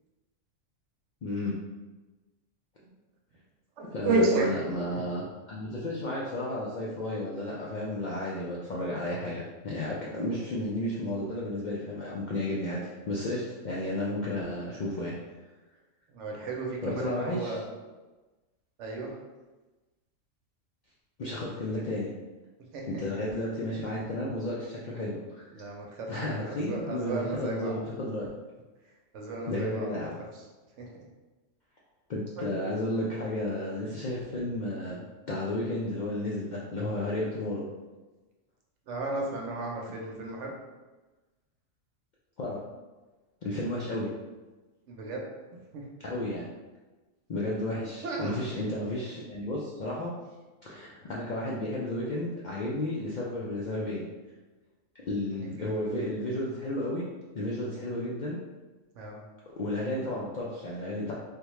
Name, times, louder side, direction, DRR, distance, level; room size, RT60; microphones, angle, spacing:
voice 1, 1.2-1.6 3.9-15.1 16.8-17.6 21.2-22.1 22.9-25.6 26.1-28.3 29.5-30.2 32.1-37.6 42.4-42.6 43.4-44.1 46.0-46.5 47.3-50.1 50.6-54.0 55.1-57.1 57.3-58.4 59.5-61.1, left 1 dB, 65° left, -5 dB, 0.4 m, -32 dB
voice 2, 3.8-4.5 4.9-5.0 16.1-17.7 18.8-19.2 22.7-23.0 25.5-27.8 29.1-30.1 30.3-30.4 30.8-30.9 32.5-32.6 38.9-40.5 44.9-45.2 45.7-45.8 48.0-48.3 55.3-56.2 58.9-59.2, right 2 dB, 75° right, 0 dB, 1.0 m, -33 dB
3.5 x 2.2 x 3.1 m, 1.2 s
omnidirectional pair, 1.3 m